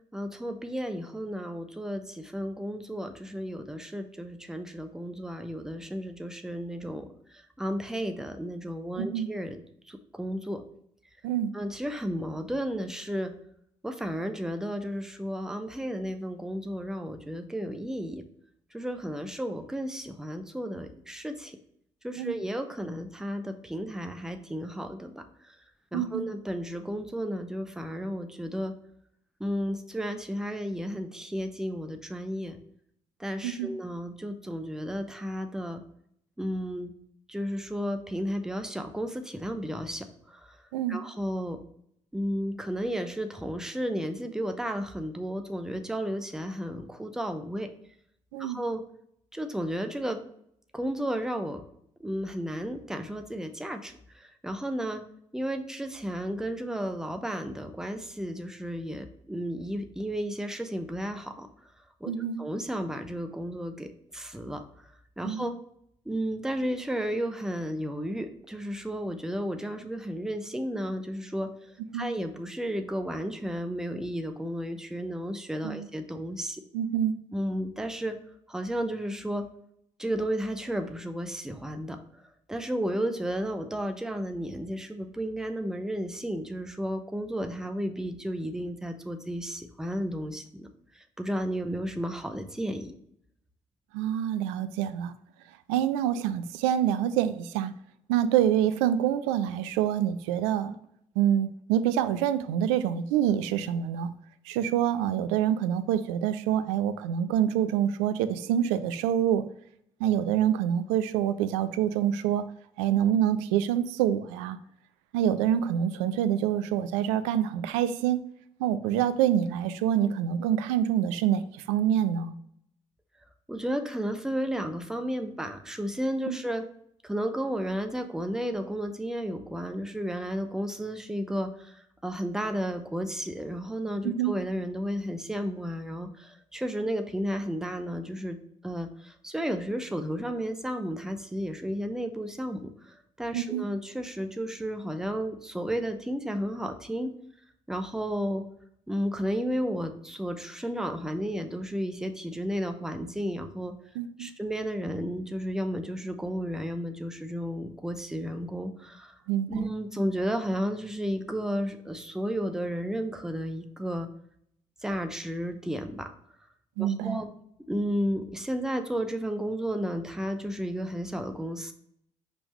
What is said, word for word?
呃，从我毕业以后呢，我做了几份工作，就是有的是就是全职的工作啊，有的甚至就是那种 unpaid 的那种 嗯。volunteer 做工作。嗯。嗯，其实很矛盾的是，我反而觉得就是说 unpaid 的那份工作让我觉得更有意义，就是可能是我更喜欢做的事情，就是也嗯。有可能它的平台还挺好的吧。然后呢，嗯。本职工作呢，就反而让我觉得，嗯，虽然其它也很贴近我的专业，但是嗯。呢，就总觉得它的嗯，就是说平台比较小，公司体量比较小。然嗯。后，嗯，可能也是同事年纪比我大了很多，总觉得交流起来很枯燥无味。然嗯。后就总觉得这个工作让我，嗯，很难感受到自己的价值。然后呢，因为之前跟这个老板的关系就是也嗯，因因为一些事情不太好，我就嗯。总想把这个工作给辞了。然后嗯。嗯，但是确实又很犹豫，就是说我觉得我这样是不是很任性呢？就是说它也嗯。不是一个完全没有意义的工作，因为其实能学到一嗯。些东西。嗯哼。嗯，但是好像就是说这个东西它确实不是我喜欢的，但是我又觉得那我到了这样的年纪，是不是不应该那么任性，就是说工作它未必就一定在做自己喜欢的东西呢？不知道你有没有什么好的建议？啊，了解了。诶，那我想先了解一下，那对于一份工作来说，你觉得，嗯，你比较认同的这种意义是什么呢？是说，呃，有的人可能会觉得说，诶，我可能更注重说这个薪水的收入，那有的人可能会说我比较注重说，诶，能不能提升自我呀，那有的人可能纯粹的就是说我在这儿干得很开心，那我不知道对你来说，你可能更看重的是哪一方面呢？我觉得可能分为两个方面吧。首先就嗯。是可能跟我原来在国内的工作经验有关，就是原来的公司是一个，呃，很大的国企，然后呢，就周围的嗯哼。人都会很羡慕啊，然后确实那个平台很大呢，就是呃，虽然有时候手头上面项目，它其实也是一些内部项目，但是呢，嗯哼。确实就是好像所谓的听起来很好听，然后，嗯，可能因为我所处生长的环境也都是一些体制内的环境，然后嗯哼。身边的人就是要么就是公务员，要么就是这种国企员工。明白。嗯，总觉得好像就是一个呃，所有的人认可的一个价值点吧。然明白。后，嗯，现在做的这份工作呢，它就是一个很小的公司。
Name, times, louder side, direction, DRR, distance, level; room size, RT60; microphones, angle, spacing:
voice 1, 0.1-7.1 7.6-9.6 9.9-10.6 11.5-13.3 13.8-18.3 18.7-21.6 22.0-25.6 25.9-28.7 29.4-32.6 33.2-35.8 36.4-36.9 37.3-40.6 40.9-41.6 42.1-47.7 48.4-48.8 49.3-50.2 50.7-51.6 52.0-55.0 55.3-61.5 62.0-64.6 65.2-65.5 66.1-71.5 71.9-76.6 77.3-78.2 78.5-79.4 80.0-82.0 82.5-90.7 90.9-92.9 123.5-126.6 127.0-138.4 138.6-147.1 147.7-148.4 148.9-153.7 154.2-159.1 159.5-164.1 164.8-166.1 166.8-167.3 167.7-171.7, equal, 5° right, 6 dB, 0.6 m, -33 dB
voice 2, 9.0-9.3 11.2-11.5 22.2-22.3 25.9-26.3 33.4-33.7 40.7-41.0 48.3-48.6 62.1-62.4 65.2-65.5 71.9-72.1 75.6-75.9 76.7-77.2 93.9-95.1 95.7-97.7 98.1-100.7 101.2-104.1 104.5-109.4 110.0-112.4 112.8-114.6 115.1-118.2 118.6-121.4 121.7-122.4 126.3-126.4 134.0-134.3 143.3-143.6 154.0-154.3 159.3-159.7 166.8-167.2, right 10 dB, 70° right, 11 dB, 0.4 m, -26 dB
5.1 x 3.4 x 3.1 m, 0.70 s
figure-of-eight pair, 45°, 16 cm